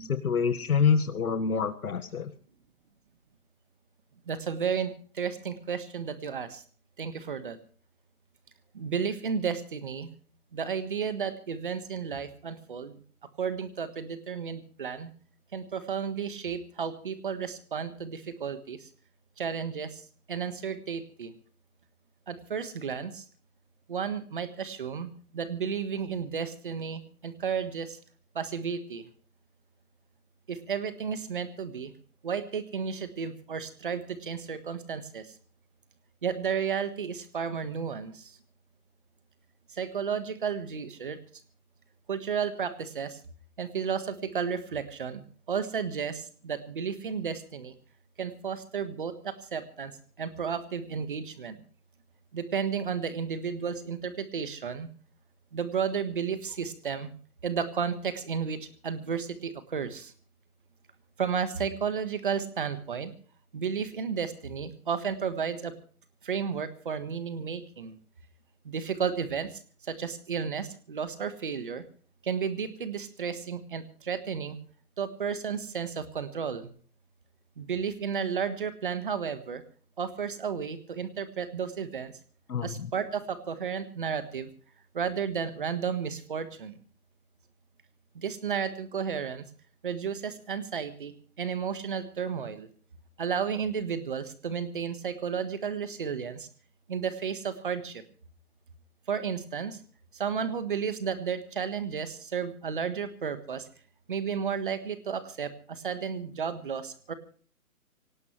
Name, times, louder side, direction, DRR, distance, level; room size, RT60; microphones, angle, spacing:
voice 1, 0.0-2.3 82.5-82.9, left 6 dB, 75° left, 7 dB, 1.7 m, -26 dB
voice 2, 4.3-4.9 5.2-6.6 7.0-7.6 8.7-10.1 10.5-12.9 13.4-15.1 15.5-18.8 19.4-19.9 20.3-21.3 22.3-23.1 23.9-25.1 25.3-27.9 28.3-29.0 30.5-31.9 32.2-35.2 36.2-38.1 39.8-41.2 42.1-43.1 43.6-45.2 45.5-47.7 48.2-49.9 50.2-51.6 52.3-54.9 55.5-57.1 57.4-58.6 58.8-60.1 61.2-63.1 63.5-65.7 66.3-67.9 68.6-69.5 69.9-71.8 72.3-74.6 75.0-76.7 77.6-79.6 80.0-82.1 82.6-84.5 84.9-86.7 88.2-89.4 89.8-91.1 91.4-92.7 93.2-96.4 96.9-97.9 99.1-99.8 100.2-103.6 104.1-105.5 105.8-107.1, right 6 dB, 35° right, 11 dB, 1.5 m, -32 dB
23.5 x 18.0 x 3.3 m, 0.43 s
hypercardioid pair, 180°, 44 cm